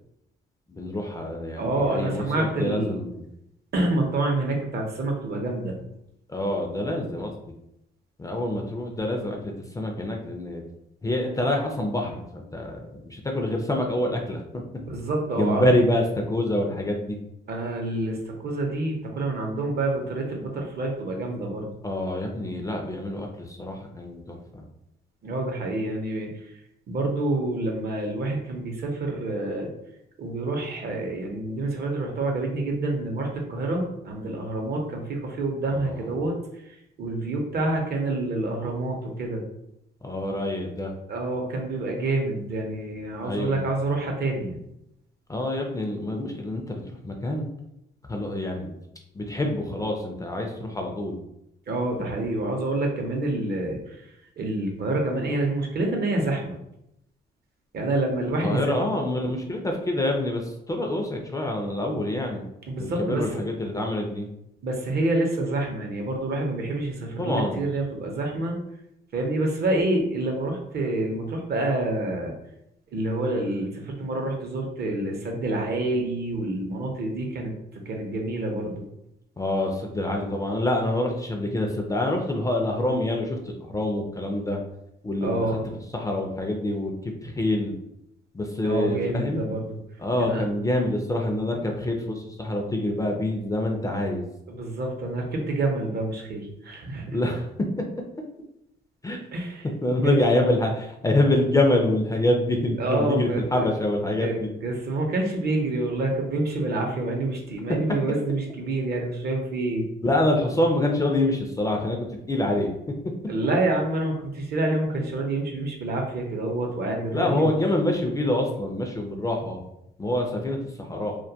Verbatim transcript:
بنروح يعني اه انا اي سمعت مصيف كده ال- لازم. المطاعم هناك بتاعت السمك بتبقى جامده. اه ده لازم اصلي، من اول ما تروح ده لازم اكلة السمك هناك، لان هي انت رايح اصلا بحر، فانت مش هتاكل غير سمك اول اكله. بالظبط اه. جمبري بقى، استاكوزا والحاجات دي. انا الاستاكوزا دي بتاكلها من عندهم بقى بطريقه البتر فلاي، بتبقى جامده برضه. اه يا ابني، لا بيعملوا اكل الصراحه كان تحفه. اه ده حقيقي يعني. برضو لما الواحد كان بيسافر آه، وبيروح آه، يعني من ضمن السفرات اللي رحتها وعجبتني جدا لما رحت القاهرة عند الأهرامات، كان في كافيه قدامها اه. كدهوت، والفيو بتاعها كان ال- الأهرامات وكده. اه رايق ده. اه كان بيبقى جامد يعني، عاوز اقول لك ايوه. عاوز اروحها تاني. اه يا ابني، الم- المشكله ان انت بتروح مكان خلاص يعني، بتحبه خلاص، انت عايز تروح على طول. اه ده حقيقي. وعاوز اقول لك كمان ال- القاهرة كمان هي مشكلتها ان هي زحمة. يعني أنا لما الواحد القاهره يسافر. اه من مشكلتها في كده يا ابني، بس الطرق وسعت شويه عن الاول يعني، بالظبط الكبار بس. والحاجات اللي اتعملت دي. بس هي لسه زحمة يعني، برضو الواحد ما بيحبش يسافر لها طبعا. كتير، ان هي بتبقى زحمة. فاهمني؟ بس بقى ايه لما رحت، لما تروح بقى اللي هو ال- سافرت مرة، رحت زرت السد العالي والمناطق دي، كانت كانت جميلة برضو. اه السد العالي طبعا، لا انا ما رحتش قبل كده السد العالي، انا رحت اله- الاهرام يعني، وشفت الاهرام والكلام ده، واللي اه ودخلت في الصحراء والحاجات دي وركبت خيل. بس اه آه، جامد ده فاهم. برضو. اه يعني أنا- كان جامد الصراحه ان انا اركب خيل في وسط الصحراء وتجري بقى بيه زي ما انت عايز. بالظبط انا ركبت جمل بقى مش خيل. لا. النبي جامد. ايام الح... ايام الجمل والحاجات دي كنا اه بنجري في ب- الحبشه والحاجات دي. بس ما كانش بيجري والله، كان بيمشي بالعافية، مع اني مش تقيل، مع اني بالوزن مش كبير يعني، مش فاهم في ايه. لا انا الحصان ما كانش راضي يمشي الصراحه عشان انا كنت تقيل عليه. لا يا عم انا ما كنتش تقيل عليه، ما كانش راضي يمشي، بيمشي بالعافيه كده اهوت وقاعد لا ما هو الراجل. الجمل ماشي بايده اصلا، ماشي بالراحه، ما هو سفينه الصحراء.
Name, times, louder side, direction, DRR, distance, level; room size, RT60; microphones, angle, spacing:
voice 1, 0.7-3.2 6.3-7.3 8.2-10.6 11.0-14.4 15.4-17.2 21.8-24.6 35.7-36.1 40.0-40.9 43.2-43.7 45.3-47.5 48.1-48.8 49.1-51.2 58.4-62.4 62.8-64.3 67.2-67.6 79.4-84.6 85.0-85.6 85.9-87.7 88.3-89.4 90.0-94.3 97.1-97.5 99.0-99.2 99.8-104.5 110.0-112.7 117.1-119.6 120.0-121.2, left 1 dB, 15° left, 1 dB, 0.3 m, -26 dB
voice 2, 1.6-2.9 3.7-5.8 14.8-15.6 17.5-21.7 25.2-26.5 26.9-29.7 30.2-36.7 37.0-39.4 41.1-44.6 51.7-54.1 54.4-56.6 57.7-58.8 62.7-63.2 64.6-68.6 69.1-72.3 72.9-78.9 85.2-85.6 88.6-89.6 90.3-90.4 94.5-97.2 99.3-99.7 100.0-100.2 102.8-103.7 104.2-109.9 113.3-117.4, right 2 dB, 55° right, 1 dB, 0.6 m, -27 dB
2.2 x 2.1 x 2.7 m, 0.82 s
cardioid pair, 90°, 20 cm